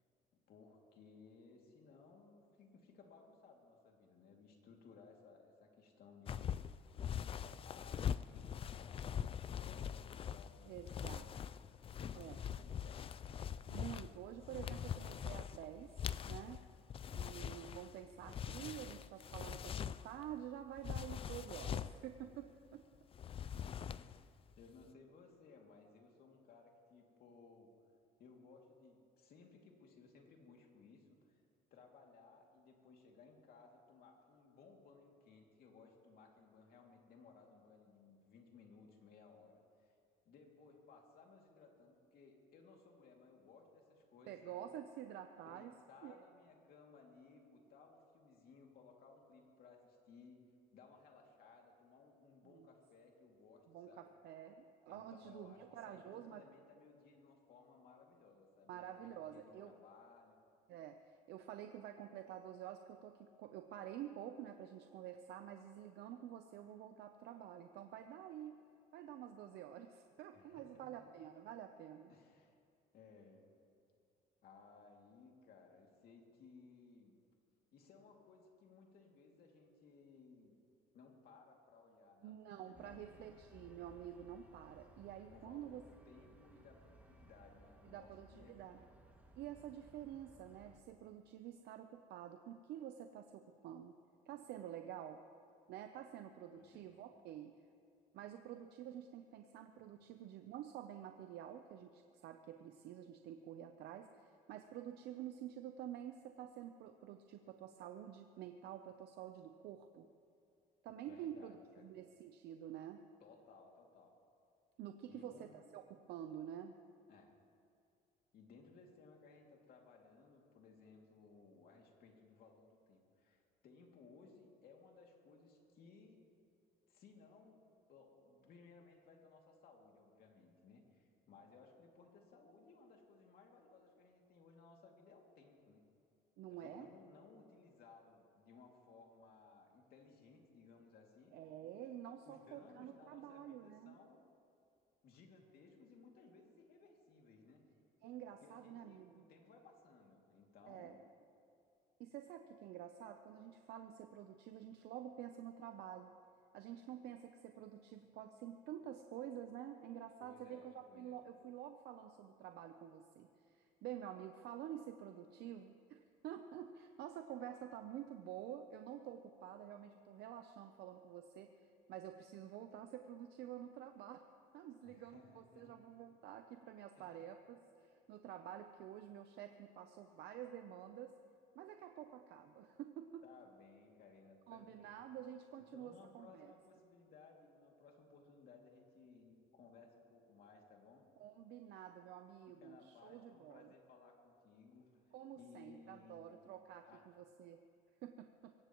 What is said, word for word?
Porque senão fica, fica bagunçado a nossa vida, né? Estruturar essa, essa questão de... Exato. É. Hoje, por exemplo, é às dez, né? E vamos pensar aqui, a gente está falando um pouquinho tarde, já vai dar em doze horas. Eu não sei você, mas eu sou um cara que, tipo, eu gosto de, sempre que possível, sempre busco isso, trabalhar e depois chegar em casa, tomar um bom banho quente, que eu gosto de tomar aquele banho realmente demorado, um banho de vinte minutos, meia hora. Depois passar meus hidratantes, porque eu não sou mulher, mas eu gosto dessas coisas. Você gosta de se hidratar? Estar na minha cama ali, botar um filmezinho, colocar um clipe pra assistir, dar uma relaxada, tomar um, um bom café, que eu gosto. Bom sabe? Café. Então, antes de dormir, é corajoso, mas... Também meu dia de uma forma maravilhosa, sabe? Maravilhosa. Eu... É, eu falei que vai completar doze horas porque eu tô aqui, eu parei um pouco, né, pra gente conversar, mas desligando com você eu vou voltar pro trabalho. Então vai dar aí. Vai dar umas doze horas, mas vale a pena, vale a pena. É, aí, cara, eu sei que isso é uma coisa que muitas vezes a gente não para para olhar. Né? Não, para refletir, meu amigo, não para. E aí quando você... Tempo e da produtividade. Né? E da produtividade. E essa diferença, né, de ser produtivo e estar ocupado. Com o que você está se ocupando? Está sendo legal? Né? Está sendo produtivo? Ok. Mas o produtivo, a gente tem que pensar no produtivo de não só bem material, que a gente sabe que é preciso, a gente tem que correr atrás, mas produtivo no sentido também que você está sendo produtivo para a tua saúde mental, para a tua saúde do corpo. Também tem produtivo nesse sentido, né? Total, total. No que, que você está se ocupando, né? É. E dentro desse tema que a gente está trabalhando, por exemplo, a respeito do valor do tempo. Tempo hoje é uma das coisas que, se não... primeiramente vai ter a nossa saúde, obviamente, né? Mas eu acho que depois da saúde, uma das coisas mais valiosas que a gente tem hoje na nossa vida é o tempo, né? Não é? Não, não utilizado de uma forma inteligente, digamos assim. É, e não só focar no trabalho, né? São gigantescos e muitas vezes irreversíveis, né? É engraçado, gente, né, amigo? O tempo vai passando, então... É. E você sabe o que é engraçado? Quando a gente fala em ser produtivo, a gente logo pensa no trabalho. A gente não pensa que ser produtivo pode ser em tantas coisas, né? É engraçado, você vê que eu já fui, eu fui logo falando sobre o trabalho com você. Bem, meu amigo, falando em ser produtivo, nossa conversa está muito boa, eu não estou ocupada, realmente estou relaxando falando com você, mas eu preciso voltar a ser produtiva no trabalho. Desligando com você, já vou voltar aqui para minhas tarefas no trabalho, porque hoje meu chefe me passou várias demandas, mas daqui a pouco acaba. Tá bem, Karina. Tá Combinado, bem. A gente continua essa conversa. Possibilidade, na próxima oportunidade a gente conversa um pouco mais, tá bom? Combinado, meu amigo. Show paz, de bola. É um prazer falar contigo. Como e... sempre, adoro trocar aqui ah. com você.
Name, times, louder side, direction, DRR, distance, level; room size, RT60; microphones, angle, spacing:
voice 1, 0.3-11.5 11.9-13.1 20.7-20.8 23.4-27.7 28.2-31.4 31.7-39.9 40.2-44.7 45.5-50.4 50.7-54.1 54.9-60.4 70.3-71.1 72.1-72.6 72.9-73.5 74.4-77.2 77.7-80.6 80.9-83.0 85.3-88.9 96.5-96.9 99.7-99.9 111.0-111.9 113.2-114.1 115.1-115.6 117.1-117.4 118.3-126.2 126.9-127.6 127.9-135.8 136.5-141.4 142.2-144.3 145.0-147.6 148.3-151.0 160.2-161.2 174.8-175.8 177.0-177.4 183.2-185.0 185.6-191.0 192.5-197.0, left 4 dB, 65° left, 1 dB, 2.5 m, -62 dB
sound 1, 6.3-20.2 20.8-22.0 23.1-24.3 24.5-24.8, left 8 dB, 35° left, 0.4 m, -43 dB
voice 2, 10.7-11.3 12.1-12.4 13.7-16.6 17.1-22.8 44.3-45.7 46.0-46.2 52.5-52.7 53.7-56.4 58.7-59.7 60.7-68.6 68.9-72.1 82.2-85.8 87.8-88.8 89.4-94.0 94.3-95.2 95.7-97.6 98.1-110.1 110.8-113.0 114.8-115.8 116.1-116.7 136.4-136.9 141.3-144.0 148.0-149.2 150.7-151.0 152.0-156.1 156.5-171.5 171.9-174.2 174.5-181.1 181.5-183.2 184.5-186.5 191.2-193.7 195.1-197.6 198.0-198.5, right 10 dB, 80° right, 7 dB, 0.7 m, -49 dB
sound 2, 82.7-90.8, right 1 dB, 10° right, 2.1 m, -63 dB
22.5 x 17.5 x 3.1 m, 2.4 s
cardioid pair, 110°, 17 cm